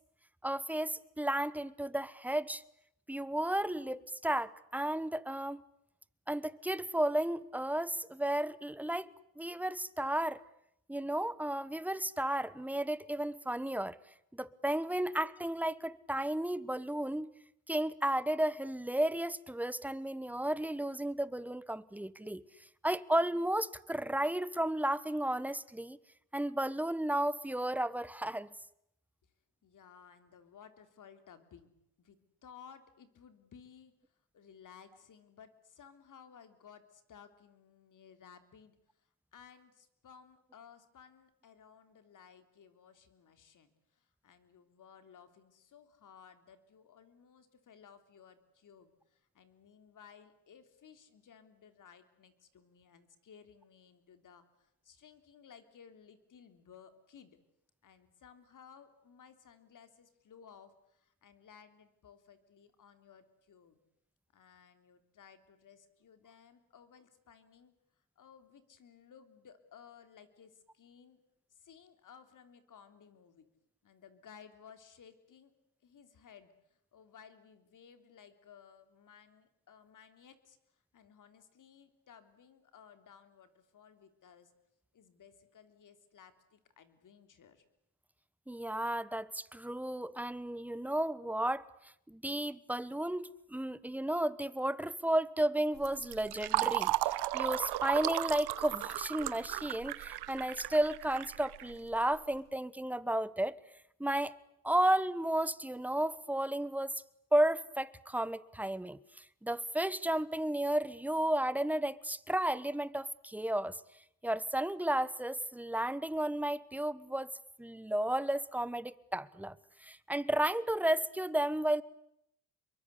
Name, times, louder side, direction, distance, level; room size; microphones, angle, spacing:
voice 1, 0.4-2.6 3.1-5.6 6.3-9.1 9.4-10.4 10.9-14.0 14.3-17.3 17.7-22.4 22.8-26.0 26.3-28.5 88.5-91.7 92.1-103.6 104.0-104.3 104.6-107.0 107.3-113.8 114.2-117.3 117.6-121.8, right 1 dB, 5° right, 1.1 m, -33 dB
voice 2, 29.6-31.7 32.0-33.9 34.3-38.8 39.3-57.4 57.8-63.8 64.3-67.7 68.2-71.2 71.5-73.4 73.8-75.5 75.8-84.5 84.9-87.6, left 7 dB, 50° left, 3.5 m, -58 dB
Fill (with liquid), 95.8-102.2, right 17 dB, 75° right, 1.1 m, -35 dB
27.5 x 23.0 x 8.4 m
supercardioid pair, 85°, 40 cm